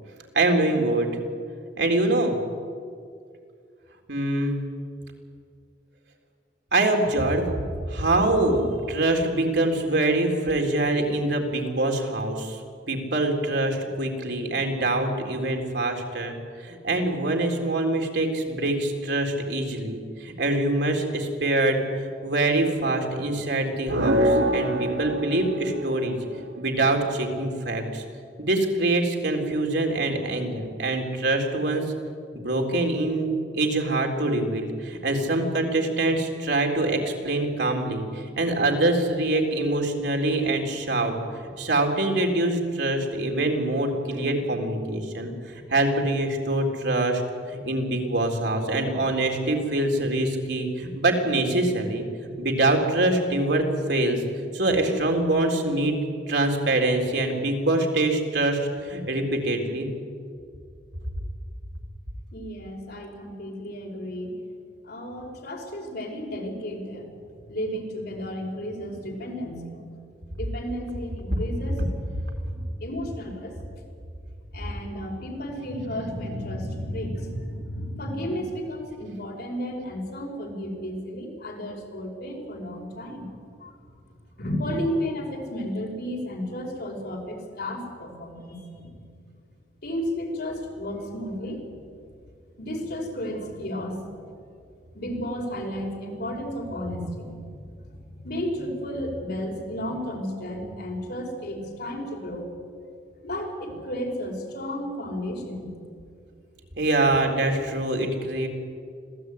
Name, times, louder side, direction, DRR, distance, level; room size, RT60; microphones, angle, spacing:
voice 1, 0.3-1.1 1.8-2.4 4.1-4.6 6.7-7.5 7.9-12.6 12.9-16.3 16.6-21.8 22.2-26.2 26.6-28.0 28.4-31.8 32.3-38.0 38.4-41.1 41.6-45.3 45.7-47.2 47.5-54.2 54.5-56.0 56.3-59.9 106.8-108.5, right 2 dB, 65° right, 2 dB, 4.0 m, -24 dB
sound 1, 23.9-26.6, right 1 dB, 85° right, 1.4 m, -25 dB
voice 2, 62.3-64.4 64.8-67.1 67.5-69.8 70.3-71.8 72.5-73.6 74.5-83.3 83.6-83.7 84.4-89.1 89.8-91.7 92.6-94.0 94.9-97.5 98.2-102.5 103.2-105.7, equal, 60° left, 0 dB, 5.4 m, -33 dB
26.0 x 16.5 x 9.6 m, 2.2 s
head